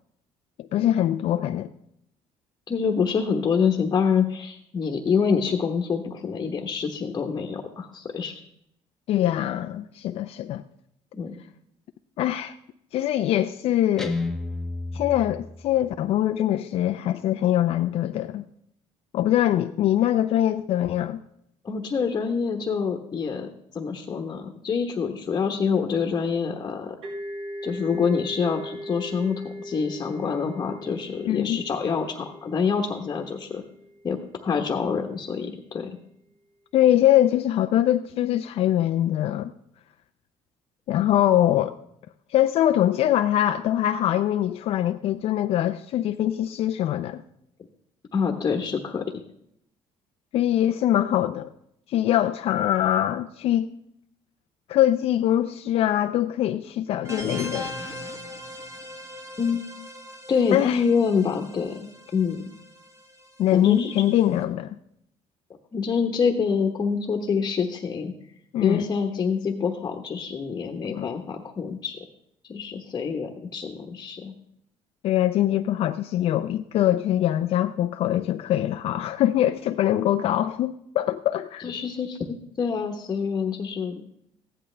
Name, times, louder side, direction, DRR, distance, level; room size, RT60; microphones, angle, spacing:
voice 1, 0.6-1.7 9.1-10.6 12.2-12.6 12.9-14.2 14.9-18.4 19.1-21.2 31.3-31.6 36.7-39.5 40.9-41.8 42.3-47.2 50.3-51.5 51.9-53.7 54.7-57.7 60.5-60.8 63.4-64.8 68.5-68.9 70.8-71.1 75.0-81.6, left 12 dB, 60° left, 8 dB, 0.5 m, -23 dB
voice 2, 2.7-8.4 11.1-11.3 21.6-23.5 23.7-27.0 27.6-33.6 34.0-35.9 48.1-49.0 59.4-59.6 60.3-62.4 63.5-63.9 65.7-68.1 68.6-72.0 72.5-74.3 81.6-82.2 82.6-84.0, left 6 dB, 30° left, 1 dB, 1.1 m, -26 dB
Guitar, 14.0-16.0, left 3 dB, 5° left, 0.8 m, -32 dB
sound 1, 27.0-34.6, equal, 55° right, 4.1 m, -40 dB
sound 2, 57.0-64.4, equal, 25° right, 1.7 m, -40 dB
15.5 x 10.5 x 3.3 m, 0.73 s
cardioid pair, 135°, 11 cm